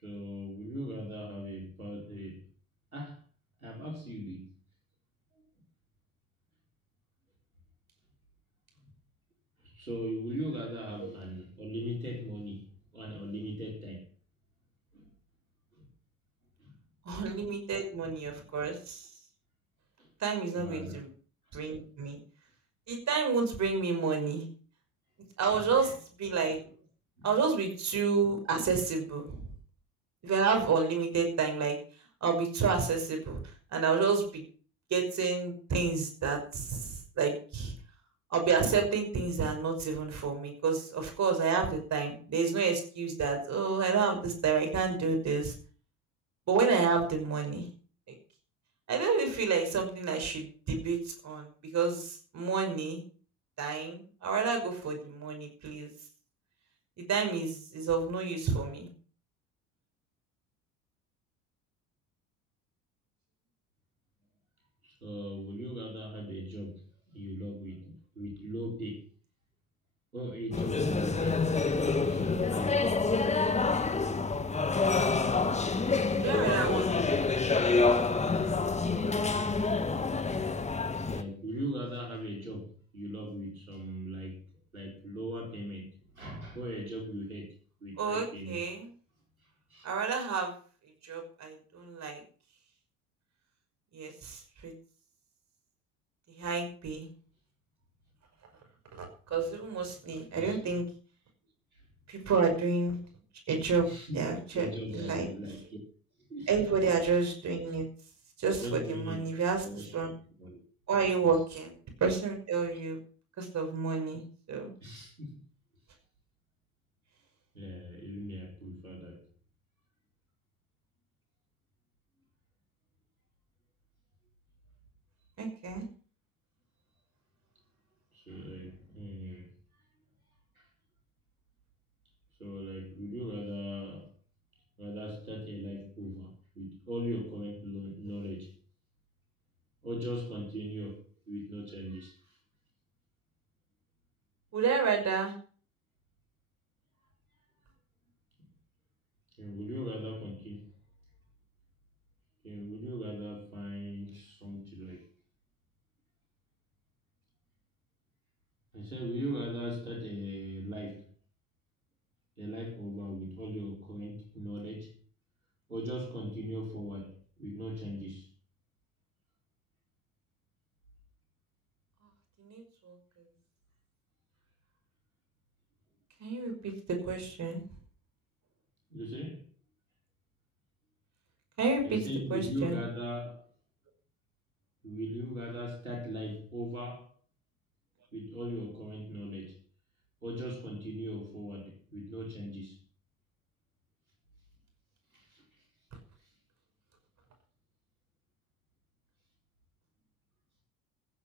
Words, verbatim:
So would you rather have a, pa- a ah I have asked you this. So would you rather have an unlimited money or an unlimited time? Unlimited money, of course. Time is not going Why? to bring me. The time won't bring me money. I'll just be like, I'll just be too accessible. If I have unlimited time, like I'll be too accessible, and I'll just be getting things that like I'll be accepting things that are not even for me. Because of course I have the time. There's no excuse that oh I don't have this time. I can't do this. But when I have the money, like I don't really feel like something I should debate on because money, time. I'd rather go for the money, please. The time is is of no use for me. So would you rather have a job you love with with low pay or a job you hate Do you remember what is your question again? like would you rather have a job you love with some like like lower payment or a job you hate with high payment? Okay. I'd rather have a job I don't like. Yes, with the high pay. Because mostly, I don't think people are doing a job they A job actually that you like. like. Everybody are just doing it just for Just the doing it money. If you ask just for the money. why are you working, the person will tell you because of money. So Yeah, even me I prefer that. okay. So like mm, so like would you rather rather start a life over with all your current lo- knowledge or just continue with no changes? Would I rather And would you rather continue? And would you rather find something like I said? Would you rather start a life a life over with all your current knowledge or just continue forward with no changes? oh, the network is can you repeat the question? You see? Can you I repeat the say, would you question? rather will you rather start life over with all your current knowledge or just continue forward with no changes?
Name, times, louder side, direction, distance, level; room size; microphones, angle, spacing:
voice 1, 0.0-2.5 2.9-3.2 3.6-4.6 9.6-12.7 12.9-14.0 14.9-15.1 15.7-15.9 16.6-16.7 17.4-17.5 18.3-18.5 20.0-20.1 20.5-21.0 21.7-21.8 25.4-26.0 27.2-27.3 64.8-69.0 70.1-73.0 81.1-84.4 84.7-88.6 89.7-89.9 99.9-100.8 101.7-101.8 103.8-105.8 106.3-106.6 108.6-109.2 109.6-109.9 110.4-110.6 111.2-111.4 114.8-115.4 117.5-119.2 128.1-129.5 130.6-130.7 132.4-134.1 134.8-138.5 139.8-141.0 141.3-142.3 148.4-148.5 149.4-150.7 152.4-155.0 158.7-161.1 162.4-165.0 165.7-168.3 178.9-179.4 181.8-183.5 184.8-187.1 188.1-189.6 190.2-192.8 195.1-195.4, equal, 90° right, 4.6 m, -40 dB
voice 2, 17.1-19.0 20.2-21.1 21.5-22.2 22.9-24.4 25.4-25.9 26.2-26.6 27.2-29.4 30.2-31.8 32.2-33.4 33.7-34.4 34.9-36.8 37.2-37.7 38.3-45.5 46.5-47.6 48.9-53.0 53.6-55.9 57.0-58.9 76.2-76.9 88.0-88.9 89.8-90.5 91.0-92.2 93.9-94.7 96.4-97.1 99.0-100.8 102.1-103.0 103.5-103.9 104.2-105.3 106.5-107.9 108.4-110.1 110.9-111.7 112.0-113.0 113.4-114.7 125.4-125.8 144.5-145.3 172.4-172.9 176.2-177.6 181.6-182.0 182.3-182.8, right 5 dB, 40° right, 5.9 m, -30 dB
sound 1, 70.5-81.2, left 4 dB, 15° left, 1.5 m, -28 dB
15.5 x 10.0 x 6.0 m
figure-of-eight pair, 60°, 41 cm